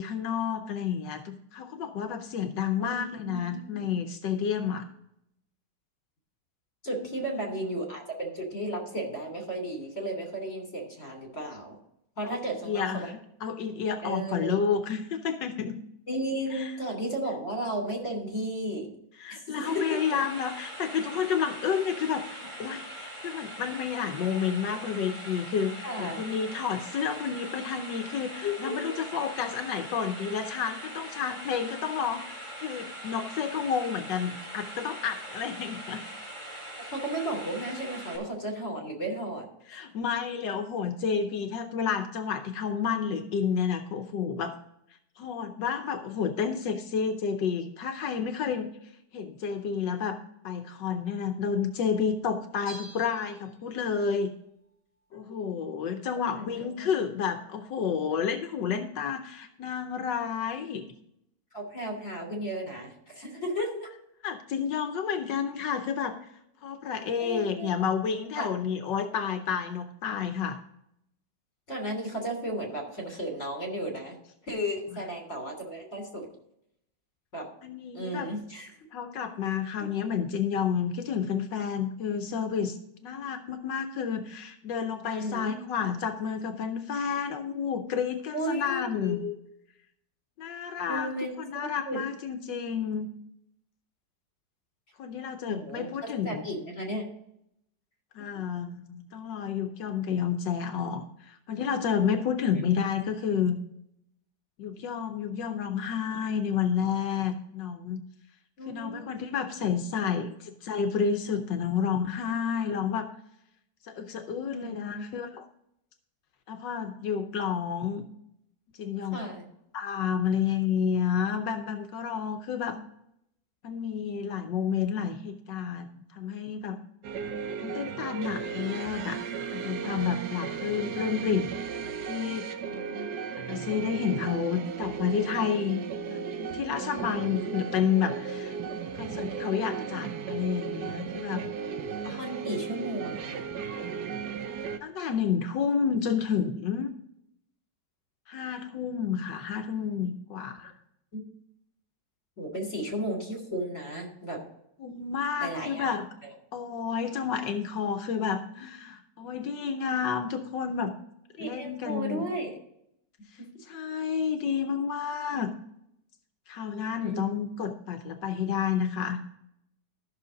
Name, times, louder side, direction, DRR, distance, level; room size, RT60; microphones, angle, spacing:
voice 1, 0.0-4.9 7.0-7.5 12.3-12.4 12.6-13.1 13.4-15.8 16.5-16.7 19.2-36.0 39.7-44.6 45.2-48.7 49.1-50.2 50.4-54.3 55.1-60.8 64.2-66.2 66.6-70.6 74.9-75.0 77.6-78.3 78.9-82.8 83.0-89.2 90.4-91.1 91.4-93.1 95.0-96.4 98.1-103.6 104.6-108.0 108.7-113.1 113.8-115.5 116.5-118.1 118.8-119.2 119.7-122.8 123.6-125.9 126.1-126.8 127.6-129.2 129.5-131.5 132.1-132.5 133.4-138.6 138.9-141.4 142.0-142.2 144.8-146.9 148.3-150.7 154.8-156.1 156.5-160.9 161.4-162.2 163.7-165.5 166.5-169.2, left 7 dB, 80° left, 7 dB, 1.5 m, -30 dB
voice 2, 2.8-3.8 6.8-11.8 12.2-13.1 14.0-14.6 16.1-18.9 19.3-19.4 19.9-20.0 25.8-26.2 28.4-29.0 36.8-39.4 55.1-55.4 56.3-56.9 61.5-63.9 67.2-67.7 68.4-68.5 71.7-74.2 74.4-76.3 77.3-77.5 77.9-78.7 85.0-85.6 88.3-89.3 90.9-92.0 95.5-97.1 108.6-109.1 109.6-109.7 110.0-110.1 114.5-115.0 119.1-119.5 132.6-133.1 142.1-143.4 151.1-151.2 152.4-154.4 155.4-156.0 156.2-156.3 161.4-162.5 166.9-167.4, right 1 dB, 45° left, 2 dB, 3.5 m, -34 dB
Fan blowing, 19.6-38.2, equal, 15° right, 2.4 m, -42 dB
Bell, 52.7-54.1 54.3-54.4, right 3 dB, 45° right, 3.0 m, -48 dB
sound 1, 127.0-144.8, right 6 dB, 70° right, 1.4 m, -35 dB
13.5 x 6.4 x 3.9 m, 0.77 s
omnidirectional pair, 1.9 m